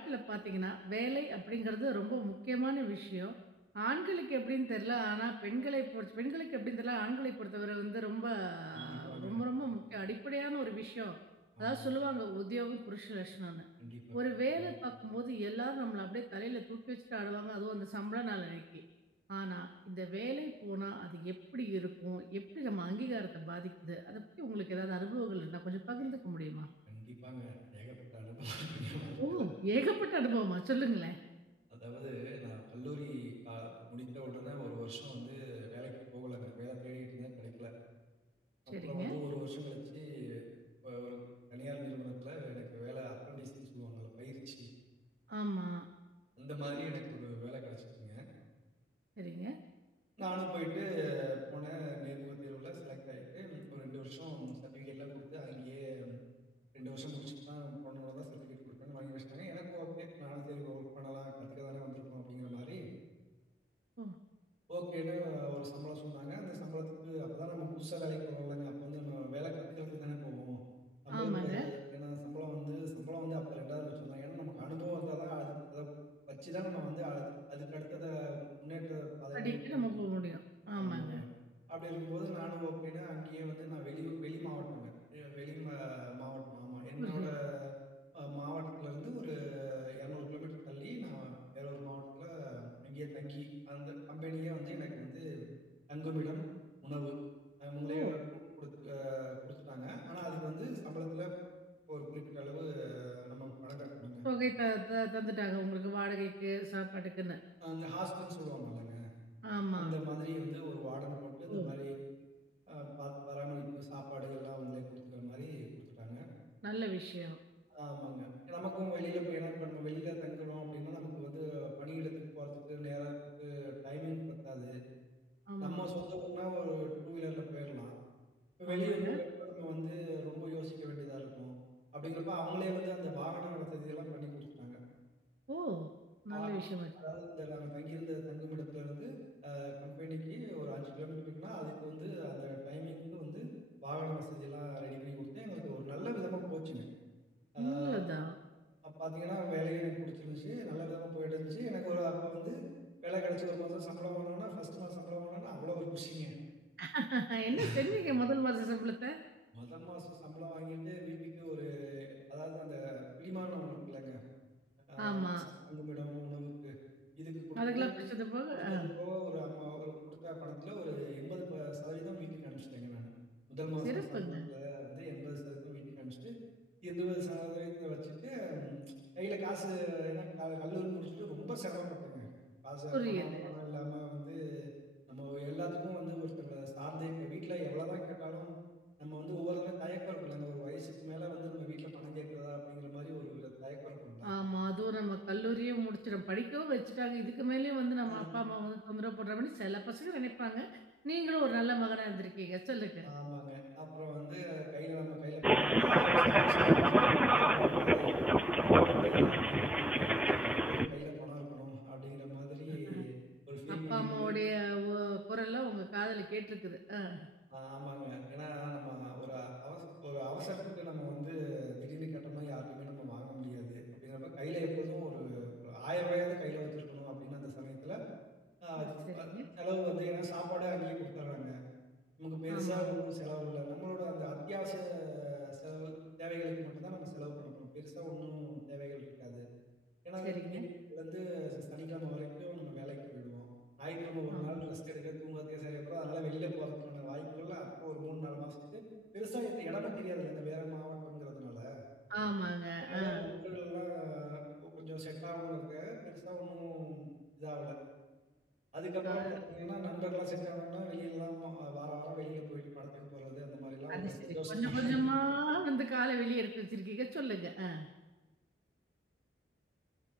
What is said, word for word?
நாட்டில் பார்த்தீங்கன்னா வேலை அப்படிங்கிறது ரொம்ப முக்கியமான விஷயம். ஆண்களுக்கு எப்படின்னு தெரியல. ஆனா பெண்களை பொறுத்த பெண்களுக்கு எப்படின்னு தெரியல. ஆண்களை பொறுத்தவரை வந்து ரொம்ப கண்டிப்பாங்க. ரொம்ப ரொம்ப முக்கியம். அடிப்படையான ஒரு விஷயம். அதாவது ஆமாங்க. சொல்லுவாங்க உத்தியோகம் புருஷ லட்சணம்னு. கண்டிப்பா. ஒரு வேலை பார்க்கும்போது எல்லாரும் நம்மள அப்படியே தலையில தூக்கி வச்சுட்டு ஆடுவாங்க. அதுவும் அந்த சம்பள நாள் அன்னைக்கு. ஆனா இந்த வேலை போனா அது எப்படி இருக்கும்? எப்படி நம்ம அங்கீகாரத்த பாதிக்குது? அத பத்தி உங்களுக்கு ஏதாவது அனுபவங்கள் இருந்தா கொஞ்சம் பகிர்ந்துக்க முடியுமா? கண்டிப்பாங்க. ஏகப்பட்ட அனுபவம் ஓ! ஏகப்பட்ட அனுபவமா? சொல்லுங்களேன். அதாவது நான் கல்லூரி கா முடித்த உடனே ஒரு வருஷம் வந்து வேலைக்கு போகலங்க. வேலை தேடிட்டு இருந்தேன் கிடைக்கல. அப்புறம் சரிங்க. வந்து ஒரு வருஷம் கழிச்சு அ ஒரு தனியார் நிறுவனத்தில எனக்கு வேலை அப்ரன்டிஸ்ன்னு சொல்லுவாங்கல்ல பயிற்சி. ஆமா. அந்த மாதிரி எனக்கு ஒரு வேலை கிடைச்சுச்சுங்க. சரிங்க. நானும் போயிட்டு போனேன். நேர்முகத் தேர்வுல செலக்ட் ஆயிட்டு ஒரு ரெண்டு வருஷம் சர்டிஃபிகேட்லாம் குடுத்து அங்கேயே ரெண்டு வருஷம் முடிச்சுட்டு தான் போனோன தான் சர்டிஃபிகேட் குடுப்பேன்னு வாங்கி வச்சுட்டாங்க. எனக்கும் ஓகே. நானும் சரி ஒர்க் பண்ணலாம். கத்துக்க தானே வந்திருக்கோம் அப்படிங்கிற மாரி ம். ஓகேன்னு ஒரு சம்பளம் சொன்னாங்க. அந்த சம்பளத்துக்கு அப்பதான் நம்ம புதுசா வேலைக்கு போறோம்லங்க. அப்ப வந்து நம்ம வேலை கத்துக்கிறதுக்கு தானே போவோம். சம்பளம் ஆமாங்க. கிடையாது. ஏன்னா சம்பளம் வந்து சம்பளம் வந்து அப்ப ரெண்டாவது பட்சம் தான். ஏன்னா நமக்கு அனுபவம் இருந்தா தான் அது அத வச்சு தான் நம்ம வந்து அது அதுக்கு அடுத்தத முன்னேற்ற பாதையில படிக்க நம்ம போ முடியும். ஆமாங்க. ஆமாங்க. அப்படி இருக்கும்போது நானும் ஓகேன்னு அங்கேயே வந்து நான் வெளி வெளி மாவட்டங்க. எ வெளி மா மாவட்டம் ஆமா. என்னோட புரியுது. அ மாவட்டத்திலருந்து ஒரு இருநூறு கிலோமீட்டர் தள்ளி நான் வேற ஒரு மாவட்டத்தில அங்கேயே தங்கி அந்த கம்பெனியே வந்து எனக்கு வந்து தங்குமிடம், உணவு அ முன்னே ஓ! குடுத் அ குடுத்துட்டாங்க. ஆனா அதுக்கு வந்து சம்பளத்தில ஒரு குறிப்பிட்ட அளவு நம்ம பணம் கட்டணுங்க. தொகை த த தந்துட்டாங்க உங்களுக்கு வாடகைக்கு, சாப்பாட்டுக்குன்னு. அந்த ஹாஸ்டல்ன்னு சொல்லுவாங்கல்லங்க. ஆமா. அந்த மாதிரி வந்து ஒரு வார்டன் போட்டு இந்த ஓ! மாரி அ பாத் பராமரிப்பு, சாப்பாடு எல்லாம் அவங்களே குடுத்துக்கிற மாரி குடுத்துட்டாங்க. நல்ல விஷயம். ஆமாங்க. நமக்கும் வெளியில போய் ஏன்னா இப்ப நம்ம வெளியில தங்குறோம் அப்படின்னா, நமக்கு வந்து பணியிடத்துக்கு போறதுக்கு நேரத்துக்கு டைமிங் பத்தாது. ஆமா. நம்ம சொந்த ஊர்னா ஒரு டூ வீலர்ல போயிரலாம். இப்ப வெளியூர் ஆமாங்க. போறப்ப நம்ம வந்து ரொம்ப யோசிக்க வேண்டியதா இருக்கும். அப்படிங்கிறப்ப அவங்களே வந்து அந்த வாகன வசதியெல்லாம் பண்ணி குடுத்துட்டாங்க. ஓ! ஆ நல்ல விஷயமாச்சே. அதாவது இந்த நாங்க தங்கியிருந்த தங்குமிடத்திலிருந்து அ கம்பெனிக்கு ஒரு அஞ்சு கிலோமீட்டர் இருக்குன்னா, அதுக்கு வந்து அந்த டைமிங்க்கு வந்து வாகன வசதியெல்லாம் ரெடி பண்ணி குடுத்து, எங்களுக்கு ஒரு நல்ல விதமா போச்சுங்க. ஆ நல்லதுதான். அப்ப பார்த்தீங்கன்னா, வேலையும் எனக்கு புடிச்சிருந்துச்சு. நல்ல விதமா போயிட்டு இருந்துச்சு. எனக்கு ஒரு அப்ப வந்து வேலை கிடைச்சு ஒரு மாசம் சம்பளம் வாங்குனோனே, ஃபர்ஸ்ட் மாசம் சம்பளம் வாங்குனோனே அவ்வளோ ஒரு குஷிங்க. என்ன செஞ்சீங்க முதல் மாச சம்பளத்த? முதல் மாசம் சம்பளம் வாங்கிட்டு வீட்டுக்கு ஒரு அதாவது அந்த பிடிமானம் இருக்குல்லங்க. ஆ ஆமா. ச தங்குமிடம், உணவுக்கு இதுக்கு குடுத்துட்டு அதுக்கெல்லாம் பிடிச்சது போக அ. குடுத்தது போக ஒரு அம்மா ஒரு குடுத்த பணத்துல ஒரு எண்பது ப சதவீதம் வீட்டுக்கு அனுப்பிச்சுட்டேங்க நானு. முதல் மாசம் சிறப்புங்க. சம்பளத்துல வந்து எண்பது சதவீதம் வீட்டுக்கு அனுப்பிச்சுட்டு, இருபது சதவீதம் வச்சுட்டு கையில காசு ஏன்னா க கல்லூரி முடிச்சுட்டு ரொம்ப சிரமப்பட்டேங்க. காசு பணம் புரியுது. பணம் இல்லாம வந்து நம்ம எல்லாத்துக்கும் வந்து ஒருத்தங்கள சார்ந்தே இப்ப வீட்ல எவ்வளோதான் கேட்டாலும், நம்ம வந்து ஒவ்வொரு தடவையும் தயக்கம் இருக்குல்லங்க. ஒரு வயசுக்கு மேல வந்து நம்ம வீட்ல பணம் கேட்கிறதா அப்படிங்கிற மாரி ஒரு தயக்கம் இருக்கும்ல. ஆமா. அதுவும் நம்ம கல்லூரியும் முடிச்சுட்டோம். படிக்கவும் வச்சுட்டாங்க. இதுக்கு மேலயும் வந்து நம்ம அப்பா, ம். அம்மா வந்து தொந்தரவு பண்றாங்கன்னு சில பசங்க நினைப்பாங்க. நீங்களும் ஒரு நல்ல மகனா இருந்திருக்கீங்க. சொல்லுங்க. ஆமாங்க. அப்புறம் வந்து கையில நம்ம கையில பணம் இருந்தா சந்தோஷமா இருக்கலாம். தேவைப்படும்போது நம்ம வந்து வீட்டுக்கு தேவைப்படும்போது கையில பணம் இருக்கணும் அப்படிங்கிற மாதிரி ஒரு ஃபீல் அப்பா, பண்ணிட்டு அம்மாவுடைய ஒ குரல்லாம் உங்க காதுல கேட்டுருக்குது. அ. ஆமாங்க. ஏன்னா நம்ம ஒரு அவச ஒரு அவசரத்துக்கு நம்ம வந்து திடீர்னு கேட்டோம்னா யார்ட்டயுமே நம்ம வாங்க முடியாது. அப்படிங்கிறப்ப கையில எப்போதும் ஒரு ஒரு ரூ. ஆயிரம் கையில வச்சிருக்கணும் அப்படின்னு அந்த சமயத்துல அ அ அ சரிங்க. செலவு வந்து ஏன்னா சாப்பாடு அங்கேயே குடுத்துர்றாங்க. நமக்கு பெருசா ஆமா. ஒண்ணும் செலவு இல்ல. நம்மளோட அந்த அத்தியாவசிய செலவு தேவைகளுக்கு மட்டும் தான் நம்ம செலவு பண்ண போறோம். பெருசா ஒண்ணும் தேவைகள் இருக்காது. ஏன்னா சரிங்க. திங்கட்கிழமைலருந்து ச சனிக்கிழமை வரைக்கும் நம்ம வேலைக்கு போயிடுவோம். ஞாயிற்றுக்கிழமை ஒரு நாள் ஆமா. ரெஸ்ட் எடுக்க, தூங்குறதுக்கே சரியா போயிரும். அதனால வெளில போறதுக்கான வாய்ப்புகள்லாம் அப்போ ஒரு மூணு, நாலு மாசத்துக்கு பெருசா எந்த இடமும் தெரியாதுல்லங்க வேற மாவட்டம்ங்கிறதுனால. ஆமாங்க. ஆ. அதனால நண்பர்கள்லாம் கொஞ்சம் செட் ஆகணுங்கிறதுக்காக பெருசா ஒண்ணும் இதாவல. அதுக்கப்புறம் அ பார்த்தீங்கன்னா, நண்பர்கள்லாம் செட் ஆனோனே வெளிலலாம் வாரம் வாரம் வெளியில போயிட்டு படத்துக்கு போறது, அந்த மாரிலாம் அது ஒரு சரி. கொஞ்சம் சந்தோஷமான கொஞ்சமா வந்து கால வெளிய எடுத்து வச்சிருக்கீங்க. சொல்லுங்க. அ.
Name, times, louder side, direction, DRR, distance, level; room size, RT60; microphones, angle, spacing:
voice 1, 0.0-3.3 3.7-11.2 11.6-13.6 14.1-18.8 19.3-26.7 29.2-31.2 38.7-39.2 45.3-45.9 49.2-49.6 64.0-64.2 71.1-71.7 79.3-80.4 80.7-81.2 87.0-87.4 97.9-98.2 104.2-107.4 109.4-109.9 111.5-111.7 116.6-117.4 125.5-125.9 128.7-129.2 135.5-135.9 136.2-136.9 147.6-148.4 156.8-159.2 165.0-165.5 167.6-168.9 173.8-174.5 182.9-183.5 194.2-203.1 209.0-209.4 212.9-213.1 213.7-217.3 228.8-229.5 232.5-232.9 240.2-240.7 244.3-244.6 252.1-253.3 259.0-259.3 263.9-267.9, right 2 dB, 60° right, 6 dB, 1.0 m, -37 dB
voice 2, 8.7-9.4 11.6-11.9 13.8-14.2 14.6-14.7 26.9-29.4 31.7-37.7 38.7-40.4 40.8-41.2 41.5-44.7 46.4-48.2 50.2-56.2 56.7-62.9 64.7-70.6 71.0-75.9 76.3-80.0 80.7-81.3 81.7-87.7 88.1-95.5 95.9-96.4 96.8-97.1 97.6-101.3 101.9-104.2 107.6-109.1 109.8-111.9 112.7-116.3 117.7-124.8 125.6-127.9 128.6-131.5 131.9-134.8 136.3-136.5 136.9-139.2 139.4-143.5 143.8-146.8 147.5-148.0 148.8-152.6 153.0-156.3 157.4-157.9 159.5-164.2 164.9-165.2 165.7-166.8 167.2-167.9 168.5-173.1 173.5-176.3 176.8-178.9 179.2-182.3 182.6-184.7 185.1-188.5 189.0-194.3 198.0-198.3 203.0-208.2 208.6-213.1 213.5-214.3 217.5-228.0 228.6-231.6 232.2-235.9 236.2-239.5 240.0-240.6 240.9-243.5 243.8-248.8 249.1-251.8 252.9-257.1 257.4-257.7 258.7-265.0, equal, 40° right, -3 dB, 7.7 m, -42 dB
sound 1, 205.4-210.9, right 1 dB, 5° right, 0.6 m, -28 dB
29.0 x 25.5 x 4.0 m, 1.2 s
head